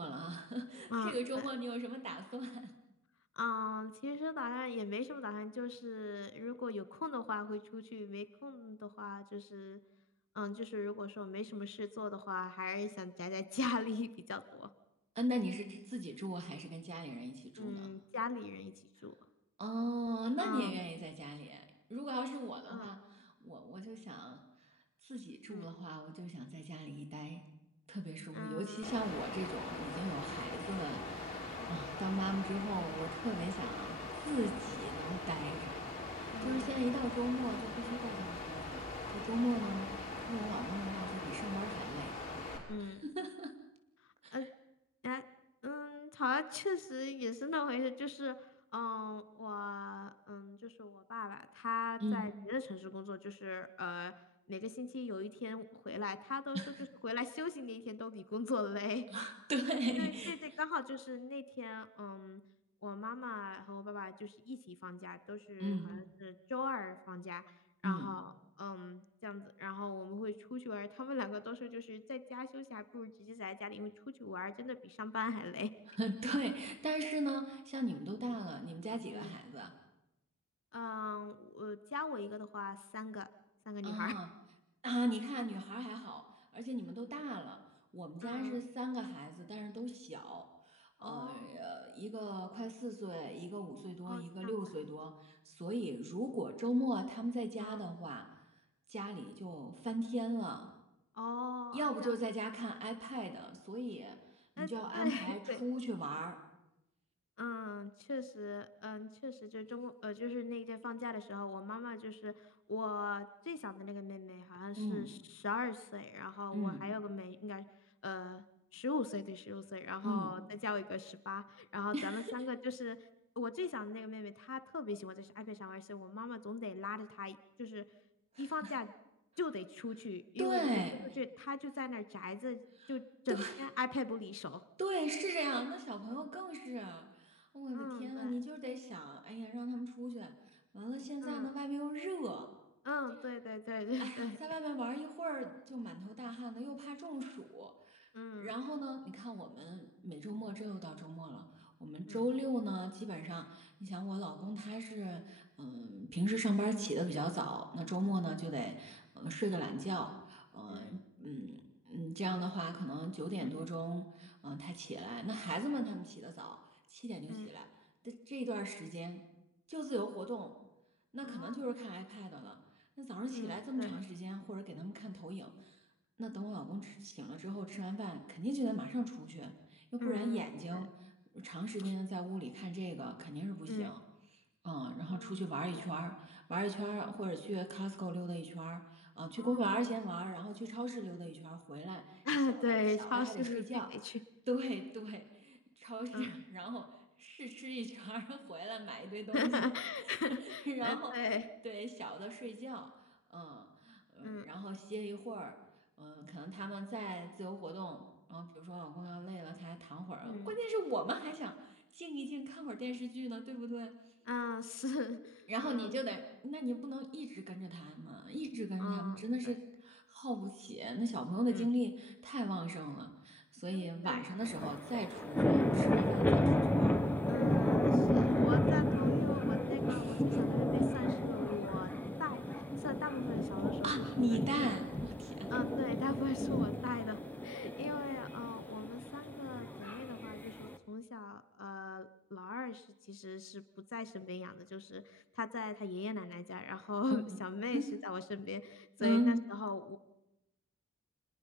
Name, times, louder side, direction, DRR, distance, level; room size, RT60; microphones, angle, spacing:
voice 1, 0.0-2.7 15.2-17.8 19.6-21.6 21.9-24.4 25.0-27.5 27.9-35.7 36.1-39.9 40.3-42.2 42.8-43.5 44.2-44.5 52.0-52.2 56.5-56.7 59.1-60.3 65.6-65.9 67.8-68.1 76.0-79.7 83.8-84.3 84.8-86.2 86.5-87.6 87.9-90.4 90.7-98.2 98.9-100.7 101.7-104.1 104.6-106.4 114.7-115.1 116.5-116.8 120.0-120.3 121.9-122.3 128.4-128.7 130.4-131.0 133.3-133.5 134.8-142.5 144.0-148.1 148.4-161.6 161.9-166.6 166.9-167.7 168.0-169.2 169.7-170.5 171.1-172.5 173.0-175.7 176.2-184.0 184.6-192.0 193.0-193.9 194.5-196.9 197.2-199.6 200.7-201.1 201.6-202.9 203.3-205.5 206.0-208.0 208.3-211.5 212.0-213.9 215.5-227.0 228.0-228.4 229.9-230.4 233.8-235.5 247.1-247.4 247.7-247.9 249.0-249.4, right 1 dB, 30° right, 7 dB, 2.5 m, -39 dB
voice 2, 0.9-1.5 3.4-9.8 10.3-14.7 17.6-18.7 19.0-19.1 20.4-20.8 22.7-22.9 25.5-25.7 28.3-28.9 30.4-30.5 31.5-31.9 36.3-36.8 42.7-43.0 44.3-44.5 45.0-45.2 45.6-48.4 48.7-54.1 54.5-56.6 57.0-59.3 59.9-62.4 62.8-67.4 67.8-68.3 68.6-73.9 74.2-75.7 79.1-79.4 80.7-83.3 83.7-84.2 88.2-88.7 91.0-91.7 94.1-94.6 97.6-97.8 101.2-102.2 104.6-105.6 107.4-112.3 112.7-117.6 118.0-118.4 118.7-123.0 123.4-127.8 128.4-128.9 129.4-132.6 132.9-134.6 137.7-138.3 141.2-141.5 142.8-144.4 148.1-148.5 152.1-152.2 157.8-158.2 160.7-161.0 163.4-163.5 167.3-167.5 171.2-171.7 173.3-174.0 180.0-180.8 181.8-181.9 183.7-183.9 185.1-185.4 185.7-185.9 189.4-189.6 192.2-194.2 196.1-196.3 199.3-201.5 204.2-204.5 210.2-210.6 214.3-216.0 218.8-219.5 221.5-221.7 223.7-224.8 227.3-231.9 232.2-234.7 235.5-243.6 243.9-250.0, left 4 dB, 60° left, 14 dB, 0.9 m, -40 dB
Water, 28.8-42.6, left 2 dB, 30° left, 5.7 m, -42 dB
sound 1, 224.4-240.8, left 1 dB, 10° left, 1.1 m, -33 dB
26.5 x 20.0 x 5.4 m, 0.86 s
head